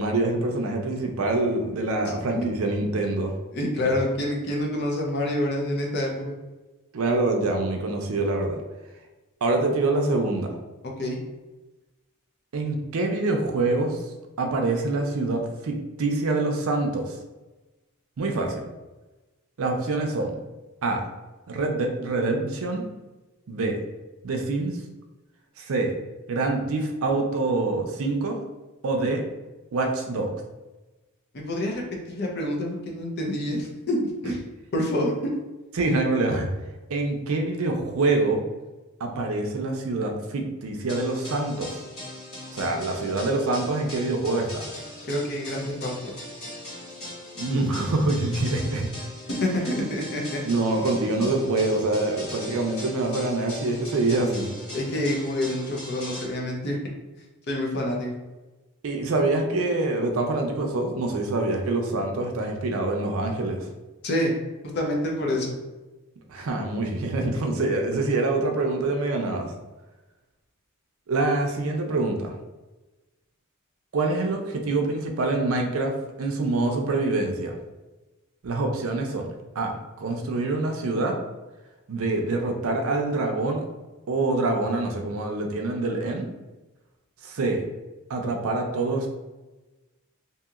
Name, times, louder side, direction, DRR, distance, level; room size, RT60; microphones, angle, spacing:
voice 1, 0.0-3.3 3.8-4.0 6.9-8.6 9.4-10.5 12.5-14.0 14.4-17.2 18.2-18.6 19.6-20.3 20.8-21.0 21.5-22.9 23.5-23.8 24.2-24.8 25.6-25.9 26.3-28.4 28.8-29.2 29.7-30.3 35.8-36.5 36.9-38.4 39.0-41.8 42.5-44.6 47.4-48.9 49.8-49.9 50.4-54.5 58.8-63.7 66.3-69.5 71.1-72.3 73.9-77.6 78.4-79.3 79.6-79.7 80.0-81.2 81.9-83.6 84.1-86.3 87.2-87.6 88.1-89.1, right 2 dB, 75° right, 3 dB, 0.5 m, -25 dB
voice 2, 3.5-6.3 11.0-11.2 31.3-34.4 34.7-35.1 45.1-46.1 49.4-50.4 51.2-51.3 54.7-56.8 57.5-58.2 64.0-64.3 64.8-65.5, left 1 dB, 50° left, 0 dB, 0.6 m, -27 dB
sound 1, 40.9-56.2, left 1 dB, 70° left, 1.4 m, -39 dB
2.8 x 2.7 x 2.4 m, 1.1 s
head